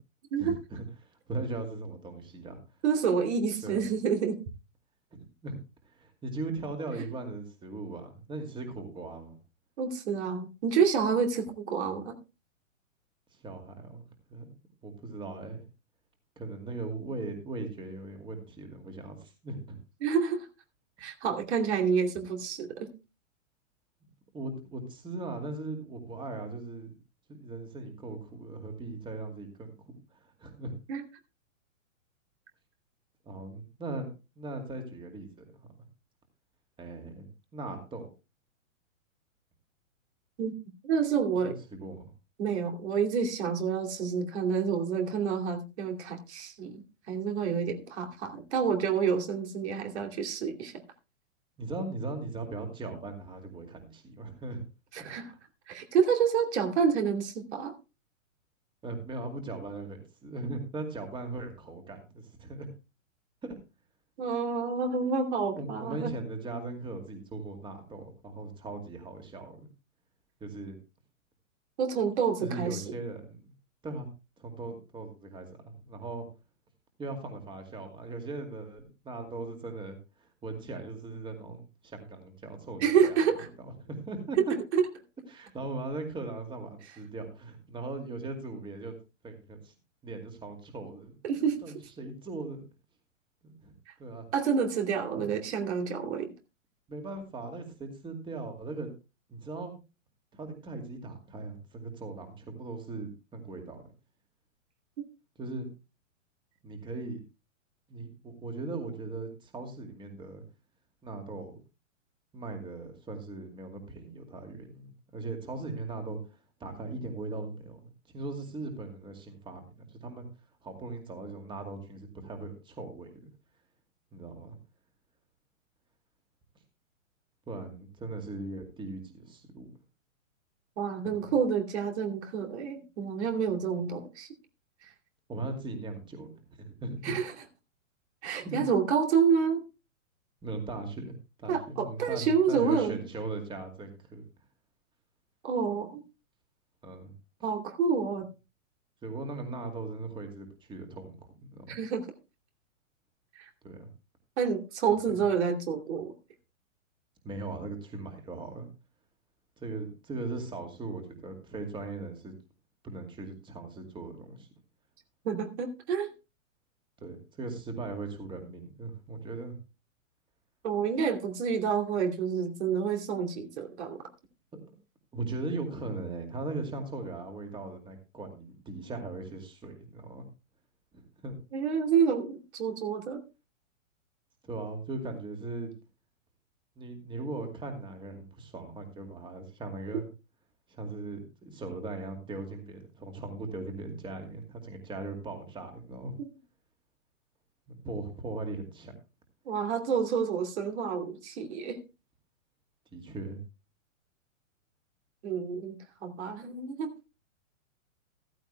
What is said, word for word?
不太知道是什么东西啦。这是什么意思？你几乎挑掉了一半的食物吧？那你吃苦瓜吗？不吃啊？你觉得小孩会吃苦瓜吗？小孩哦，我不知道哎、欸，可能那个味味觉有点问题的，不想要吃。好的，看起来你也是不吃的。我我吃啊，但是我不爱啊，就是就人生已够苦了，何必再让自己更苦？好，那那再举个例子好了，哎，纳豆，嗯，那是我你有吃过吗？没有，我一直想说要吃吃看，但是我真的看到它要砍息，还是会有一点怕怕的。但我觉得我有生之年还是要去试一下。你知道你知道你只要不要搅拌它，就不会看气吗？可是它就是要搅拌才能吃吧？呃，没有，它不搅拌就可以吃，但搅拌会有口感，就是。哦，好我我吧。们以前的家政课有自己做过纳豆，然后超级好笑的，就是都从豆子就是有一开始。些人，对啊，从豆豆子开始啊，然后又要放着发酵嘛，有些人的纳豆是真的闻起来就是那种香港脚、臭脚丫的味道，然后我们要在课堂上把它吃掉，然后有些组别就整个脸就超臭的，到底谁做的？对啊，啊，真的吃掉了那个香港脚味。没办法，那个谁吃得掉？那个你知道，它的盖子一打开啊，整个走廊全部都是那个味道，就是你可以，你我我觉得我觉得超市里面的纳豆卖的算是没有那么便宜，有它的原因，而且超市里面纳豆打开一点味道都没有，听说这是日本人的新发明啊，就是他们好不容易找到一种纳豆菌是不太会有臭味的，你知道吗？不然真的是一个地狱级的食物。哇，很酷的家政课诶，我好像没有这种东西。我们要自己酿酒，你要怎么高中吗？没有大学，大学我大哦，们大大学为什大学么会有？选修的家政课，哦，嗯，好酷哦！只不过那个纳豆真是挥之不去的痛苦，你知道吗？对啊，那你从此之后有在做过吗？没有啊，那个去买就好了。这个这个是少数我觉得非专业人士不能去尝试做的东西。对，这个失败会出人命的，我觉得。我应该也不至于到会，就是真的会送急诊干嘛？我觉得有可能诶、它那个像臭脚丫味道的那个罐里底下还有一些水，你知道吗？因为是那种浊浊的。对啊，就感觉是你你如果看哪个人不爽的话，你就把他像那个像是手榴弹一样丢进别人，从窗户丢进别人家里面，他整个家就会爆炸，你知道吗？破破坏力很强，哇，他做出什么生化武器耶？的确。嗯，好吧。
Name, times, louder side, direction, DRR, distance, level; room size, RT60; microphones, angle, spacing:
voice 1, 0.4-2.6 3.6-3.8 5.1-5.6 5.9-9.4 13.4-14.0 14.3-14.5 14.8-15.6 16.4-19.8 24.3-27.0 27.4-30.7 33.2-35.5 36.8-38.1 41.4-41.5 41.8-42.0 51.6-54.6 55.0-55.1 58.8-62.7 63.4-63.5 65.5-69.7 70.4-70.8 72.4-73.4 73.8-74.1 74.4-76.2 77.0-83.5 83.9-84.5 85.3-89.0 89.2-89.7 90.0-91.2 91.6-92.6 93.4-93.7 94.0-94.2 95.1-95.2 96.9-98.9 99.3-99.8 100.3-103.8 105.4-105.7 106.6-107.2 107.9-110.4 111.0-111.6 112.3-116.2 116.6-117.8 118.1-120.2 120.6-123.1 124.1-124.6 127.5-129.7 131.0-131.3 135.3-136.3 136.6-137.1 138.4-138.6 140.4-144.2 146.8-147.1 149.0-151.8 153.6-153.9 155.1-155.2 157.2-158.7 159.6-162.3 162.8-164.5 167.0-169.6 174.5-174.8 175.1-180.3 180.9-181.4 184.4-185.7 186.8-190.1 190.7-196.2 197.7-198.9 202.9-203.4, right 3 dB, 10° right, 4 dB, 2.3 m, -39 dB
voice 2, 2.8-4.4 9.8-12.1 20.0-20.5 21.0-22.9 30.9-31.0 40.4-40.6 40.8-41.6 42.4-50.7 54.9-55.3 55.7-57.7 64.2-66.1 71.8-72.8 82.8-83.5 84.4-84.5 84.7-84.9 91.2-91.6 94.3-96.3 130.8-134.3 134.8-134.9 137.0-137.3 138.2-139.6 141.5-143.0 145.4-146.0 147.4-148.3 151.7-152.1 153.3-153.5 154.4-156.1 165.2-166.1 170.6-174.0 181.5-183.2 196.2-196.3 199.5-201.8 205.2-206.9, right 6 dB, 55° right, 4 dB, 2.7 m, -28 dB
15.0 x 14.5 x 2.2 m, 0.29 s
hypercardioid pair, 120°, 41 cm